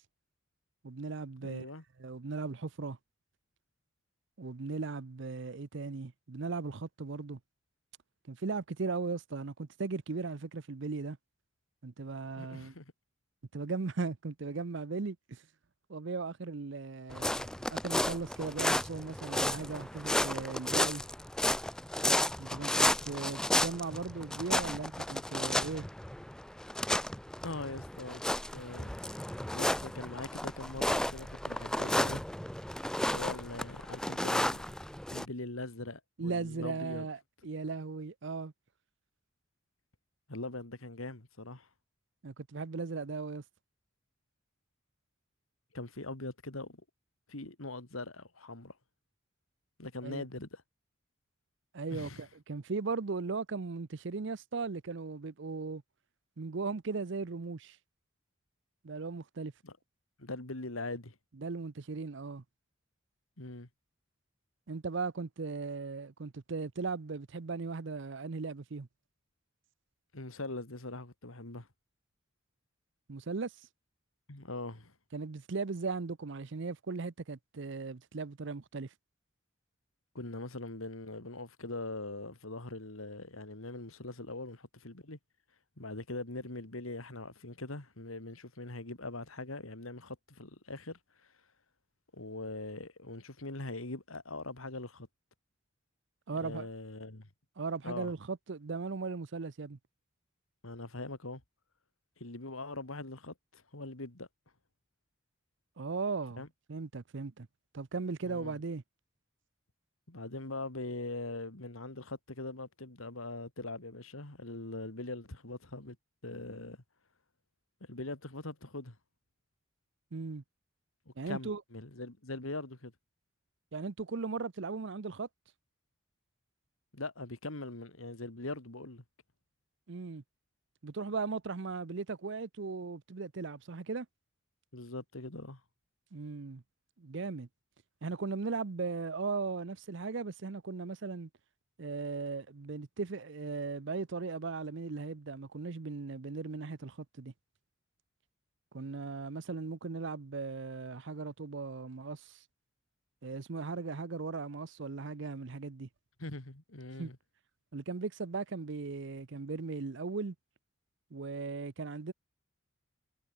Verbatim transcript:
وبنلعب ايوه. آه، وبنلعب الحفرة. وبنلعب آه، ايه تاني، بنلعب الخط برضو. كان في لعب كتير قوي يا اسطى. انا كنت تاجر كبير على فكرة في البلي ده. كنت ب... كنت بجمع كنت بجمع بلي وابيعه اخر ال اخر ما اخلص كده بقى مثلا حاجة احتفظ الباقي. انت كنت بتجمع برضو وتبيع ولا انت كنت ايه؟ اه يا اسطى، آه، كان معايا كده كام مرة كده كنت بلعب. كان البلي الازرق والابيض. الازرق. يا لهوي اه. الابيض ده كان جامد صراحة. انا كنت بحب الازرق ده قوي يا اسطى. كان في ابيض كده وفي نقط زرقاء وحمراء، ده كان ايوه نادر ده. ايوه ك- كان في برضو اللي هو كان منتشرين يا اسطى، اللي كانوا بيبقوا من جواهم كده زي الرموش بألوان مختلفة. ده, ده البلي العادي. ده المنتشرين اه. امم. انت بقى كنت كنت بت- بتلعب، بتحب انهي واحدة، انهي لعبة فيهم؟ المثلث دي صراحة كنت بحبها. مثلث. اه. كانت بتتلعب ازاي عندكم؟ علشان هي في كل حتة كانت بتتلعب بطريقة مختلفة. كنا مثلا بن... بنقف كده في ظهر ال... يعني بنعمل المثلث الأول ونحط فيه البلي. بعد كده بنرمي البلي احنا واقفين كده، ب- بنشوف مين هيجيب أبعد حاجة، يعني بنعمل خط في الآخر و... ونشوف مين اللي هيجيب أقرب حاجة للخط. اقرب ح- اه. اقرب حاجة اه. للخط ده ماله مال المثلث يا ابني؟ ما أنا فاهمك أهو. اللي بيبقى أقرب واحد للخط هو اللي بيبدأ. اه فاهم. فهمتك فهمتك. طب كمل كده مم. وبعدين. بعدين بقى ب... من عند الخط كده بقى بتبدأ بقى تلعب يا باشا، ال- البلية اللي تخبطها بت البلية بتخبطها بتاخدها امم. يعني انتوا وتكمل زي زي البلياردو كده. يعني انتوا كل مرة بتلعبوا من عند الخط؟ لا بيكمل من يعني زي البلياردو بقول لك. امم. بتروح بقى مطرح ما بليتك وقعت وبتبدأ تلعب صح كده؟ بالظبط كده اه. امم. جامد. احنا كنا بنلعب اه نفس الحاجة، بس احنا كنا مثلا آه بنتفق آه بأي طريقة بقى على مين اللي هيبدأ. ما كناش بن بنرمي ناحية الخط دي. كنا مثلا ممكن نلعب آه حجر طوبة مقص، آه اسمه إيه؟ حاجة حجر ورقة مقص ولا حاجة من الحاجات دي. مم. اللي كان بيكسب بقى كان بي كان بيرمي الأول. وكان عندنا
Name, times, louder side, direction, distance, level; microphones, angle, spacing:
voice 1, 0.8-1.6 2.0-3.0 4.4-7.4 8.3-11.2 11.8-12.7 13.5-15.4 15.9-21.0 22.4-25.9 36.2-38.5 42.2-43.4 50.0-50.2 51.7-55.8 56.4-57.8 58.8-59.5 61.4-62.4 64.7-68.9 73.1-73.5 75.1-78.9 96.3-96.7 97.6-99.8 105.8-107.5 107.7-108.8 120.1-120.4 121.2-121.6 123.7-125.3 129.9-130.2 130.8-134.1 136.1-136.6 137.0-137.5 138.0-141.3 141.8-147.3 148.7-152.4 153.2-155.9 157.0-157.1 157.7-160.3 161.1-162.1, right 4 dB, 60° right, 0.6 m, -37 dB
voice 2, 1.4-1.8 12.3-12.9 27.4-29.0 29.5-32.2 33.1-34.7 35.1-37.1 40.3-41.7 45.7-46.8 47.3-48.8 49.8-50.6 51.9-52.3 59.6-59.7 60.2-61.1 63.4-63.7 70.1-71.7 74.3-74.9 80.1-85.2 85.8-91.3 92.1-95.1 96.3-97.3 97.8-98.1 100.6-101.4 102.2-104.3 106.4-106.5 108.2-108.6 110.1-116.0 116.2-116.8 117.8-119.0 121.1-122.9 126.9-129.0 134.7-135.6 156.2-157.2, left 2 dB, 90° left, 2.9 m, -42 dB
sound 1, 17.1-35.3, left 1 dB, 5° left, 0.5 m, -33 dB
head